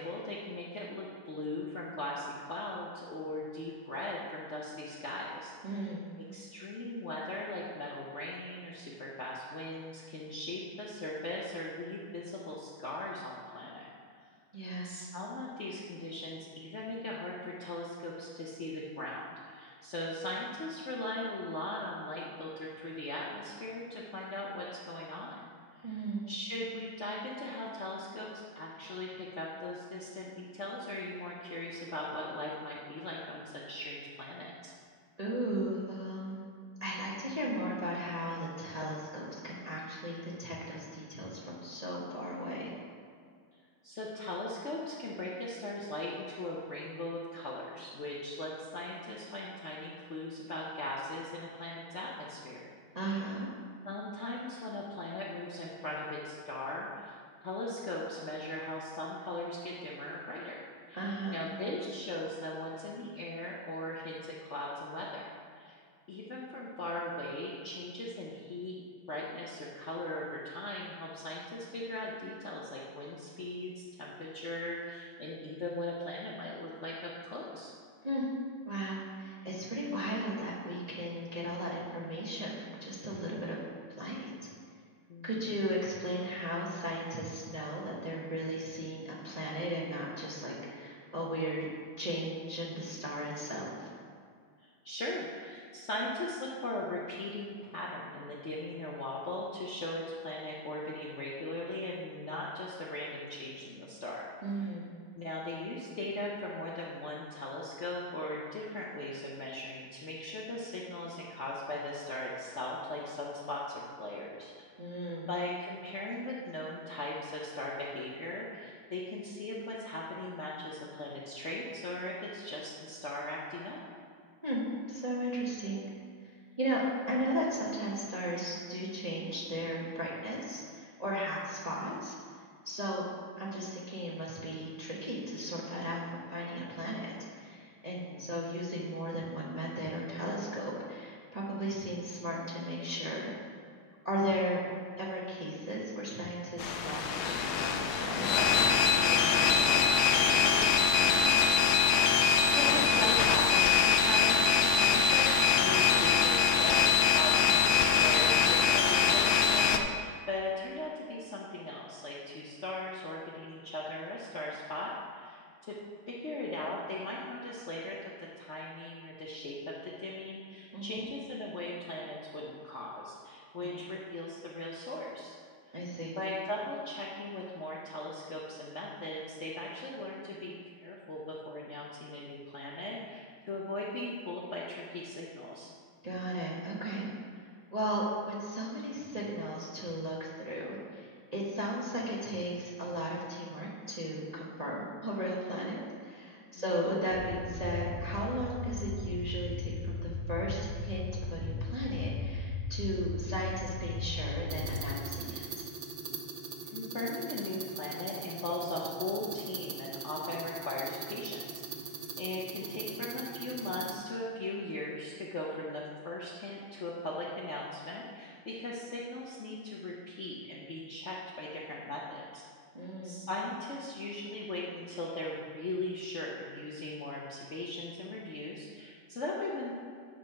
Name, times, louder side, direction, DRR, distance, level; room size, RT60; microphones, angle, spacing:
voice 1, 0.0-5.9 6.3-14.2 14.8-25.4 25.7-25.9 26.3-34.7 43.8-52.7 53.0-53.1 53.8-60.6 60.9-65.3 65.6-65.8 66.1-68.8 69.1-77.7 85.1-85.5 94.8-104.2 105.2-114.5 115.3-123.8 137.9-138.3 152.5-165.8 166.1-175.3 176.2-185.7 196.5-196.6 206.7-211.6 212.2-222.4 223.0-229.7, left 2 dB, 50° left, -4 dB, 0.9 m, -39 dB
voice 2, 5.6-6.0 14.5-14.9 25.8-26.3 35.2-36.5 36.8-42.7 52.9-53.5 60.9-61.5 78.0-78.3 78.7-83.6 83.9-84.3 85.2-91.7 92.0-93.9 104.4-104.9 114.8-115.3 124.4-125.9 126.3-132.1 132.6-133.1 133.4-143.3 144.0-144.6 145.0-149.8 150.1-151.5 170.7-171.0 173.6-173.9 175.7-176.1 186.0-187.1 187.7-205.4 222.7-223.2, equal, 25° right, -5 dB, 0.9 m, -36 dB
sound 1, 146.6-159.8, left 7 dB, 75° left, 1.3 m, -24 dB
spaceship rumble bg, 197.1-204.9, left 3 dB, 55° right, 1.5 m, -36 dB
sound 2, 204.5-213.9, right 5 dB, 75° right, 1.6 m, -41 dB
10.5 x 4.4 x 5.7 m, 2.2 s
omnidirectional pair, 2.2 m